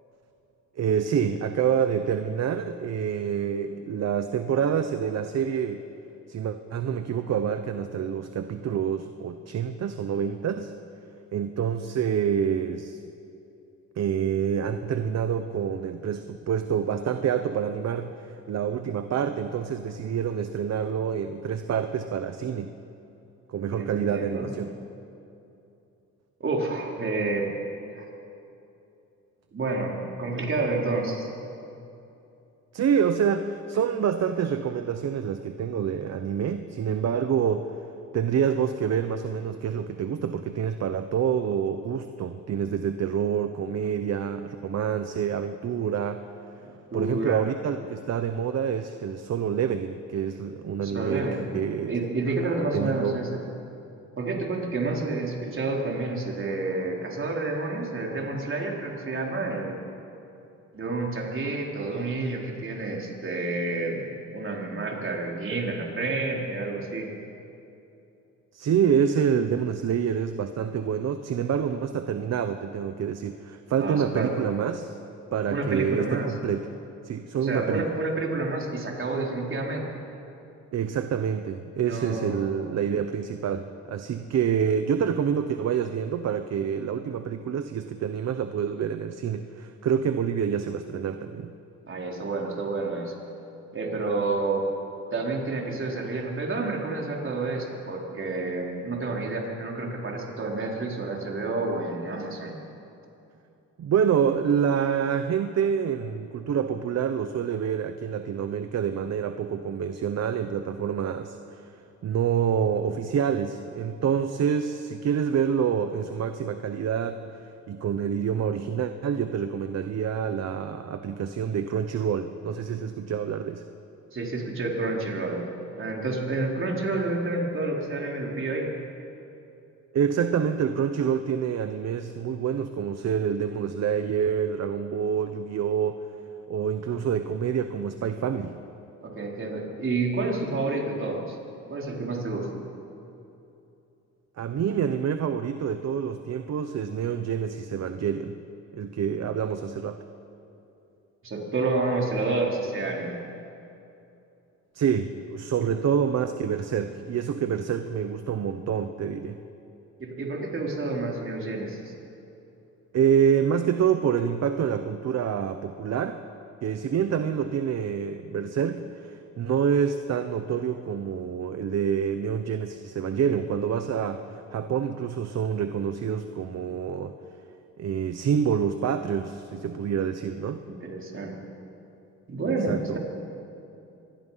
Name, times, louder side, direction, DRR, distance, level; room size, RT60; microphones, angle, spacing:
voice 1, 0.8-5.9 6.3-10.8 11.3-13.0 14.0-22.8 23.5-24.8 32.7-37.8 38.1-46.3 46.9-51.3 51.5-51.9 52.7-53.2 68.5-75.0 75.3-76.7 77.0-77.9 80.7-91.5 103.8-111.7 112.0-117.3 117.7-123.6 129.9-136.0 136.5-138.6 144.4-148.3 148.7-150.0 154.7-159.4 162.9-166.2 166.6-177.2 177.8-180.6 182.7-183.0, right 8 dB, 60° right, 8 dB, 1.0 m, -27 dB
voice 2, 23.6-24.5 26.4-27.5 27.9-28.0 29.5-31.3 46.6-47.4 50.8-51.5 51.9-53.4 54.2-59.8 60.7-67.1 73.8-74.3 75.5-76.3 77.3-79.9 81.8-82.7 91.9-93.1 93.7-94.7 95.1-102.6 124.1-125.4 125.7-128.7 139.0-141.4 141.7-142.5 151.2-153.2 160.0-161.9 180.7-181.4 182.3-183.0, right 3 dB, 40° right, -1 dB, 4.1 m, -29 dB
24.5 x 20.5 x 5.8 m, 2.8 s
cardioid pair, 110°, 30 cm